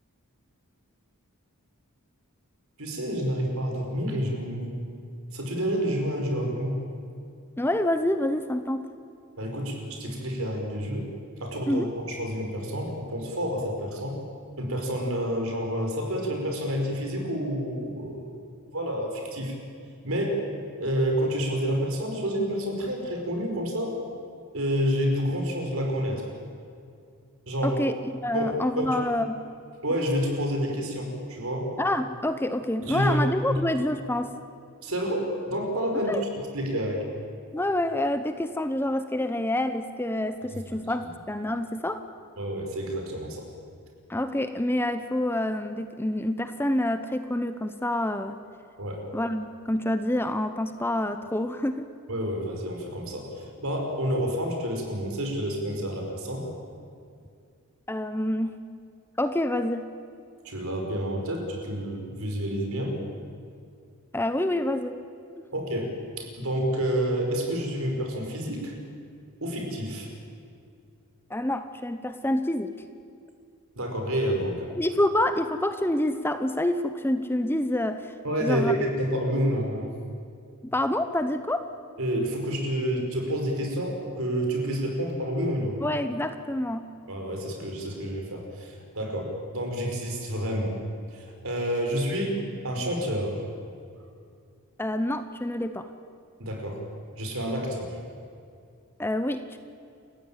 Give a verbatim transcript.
Tu sais, je n'arrive pas à dormir et j'ai une envie. Ça te dirait de jouer à un jeu avec moi? Ouais, vas-y, vas-y, ça me tente. Bah écoute, je je t'explique les règles du jeu. À tour de rôle, Mhm. on choisit une personne, on pense fort à cette personne. Une personne, euh, genre, euh, ça peut être une personnalité physique ou, voilà, fictif. Mais euh, quand tu choisis la personne, choisis une personne très très connue comme ça. Euh, j'ai de grandes chances de la connaître. Ok, Genre, euh, comme, on comme tu... va. Ouais, je vais te poser des questions, tu vois. Ah, ok, ok. Ouais, Tu on a déjà veux... joué le jeu, je pense. C'est vrai? Donc, pas la peine que je t'explique les règles. Ouais, ouais, euh, des questions du genre est-ce qu'elle est réelle, est-ce que est-ce que c'est une femme, est-ce que c'est un homme, c'est ça? Ouais, ouais, c'est exactement ça. Ah, ok, mais euh, il faut euh, des- une une personne euh, très connue comme ça. euh, Ouais. voilà, comme tu as dit, on pense pas euh, trop. Ouais, ouais, vas-y, on fait comme ça. Bah, honneur aux femmes, je te laisse commencer, je te laisse penser à la personne. Euh, ok, vas-y. Tu l'as bien en tête, tu te le visualises bien. Euh, oui, oui, vas-y. Ok. Donc, euh, est-ce que je suis une personne physique ou fictive? Ah non, tu es une personne physique. D'accord, réel donc. Il faut pas, il faut pas que tu me dises ça ou ça, il faut que tu, tu me dises, euh, Ouais, genre, des questions par oui ou non. pardon, t'as dit quoi? Et il faut que je te, te pose des questions pour que tu puisses répondre par oui ou non. Ouais, exactement. Ouais, ouais, c'est ce que, c'est ce que je vais faire. D'accord. Donc, j'existe vraiment. Euh, je suis un chanteur. Euh, non, tu ne l'es pas. D'accord. Je suis un acteur. Euh, oui,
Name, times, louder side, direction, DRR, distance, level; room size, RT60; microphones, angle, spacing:
voice 1, 2.8-4.7 5.3-6.8 9.4-11.1 11.4-14.2 14.6-18.3 18.7-19.5 20.0-20.4 20.8-24.0 24.5-26.3 27.5-27.8 28.3-29.0 29.8-31.7 32.8-33.6 34.8-36.3 36.5-37.0 40.5-40.7 42.4-43.5 48.8-49.0 52.1-56.5 60.4-63.0 65.5-65.9 66.2-68.7 69.4-70.1 73.8-74.6 78.2-79.8 82.0-85.8 87.1-90.7 91.1-92.4 92.6-93.4 96.4-96.8 97.2-98.0, equal, 65° right, 2 dB, 5.2 m, -29 dB
voice 2, 7.6-8.9 11.7-11.9 27.6-29.4 31.8-34.3 36.1-36.2 37.5-42.0 44.1-48.4 49.1-51.9 57.9-58.6 59.2-59.8 64.1-64.9 71.3-72.7 74.8-78.1 78.4-78.7 80.6-81.7 85.8-86.8 94.8-95.9 99.0-99.6, left 1 dB, 10° left, 9 dB, 0.8 m, -27 dB
29.5 x 15.5 x 9.1 m, 2.4 s
head